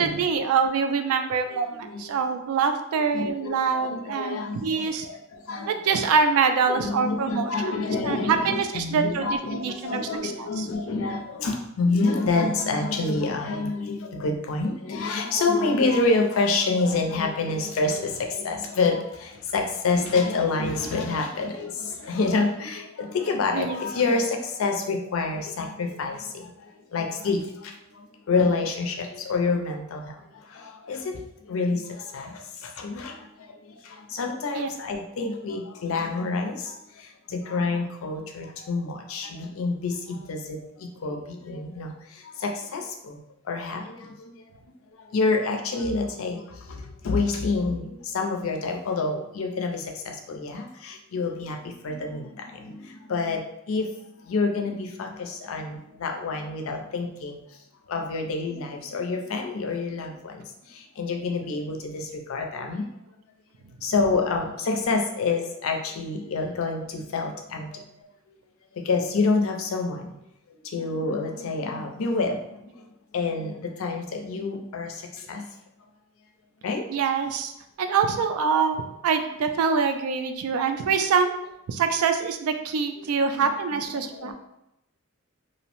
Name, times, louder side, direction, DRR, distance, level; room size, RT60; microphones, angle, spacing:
voice 1, 0.0-5.1 5.7-7.5 8.0-10.7 23.5-23.8 34.5-34.7 76.9-77.5 77.8-81.3 81.7-84.3, right 5 dB, 80° right, 8 dB, 0.3 m, -25 dB
voice 2, 1.5-2.3 2.9-6.0 6.7-43.2 43.4-44.4 45.0-53.9 54.2-57.4 57.9-62.8 63.8-67.8 68.7-70.2 70.6-75.4 76.6-76.9 79.3-79.4 83.0-83.1 83.3-83.5 83.9-84.3, left 3 dB, 70° left, 3 dB, 0.4 m, -28 dB
2.6 x 2.0 x 2.9 m, 0.82 s
head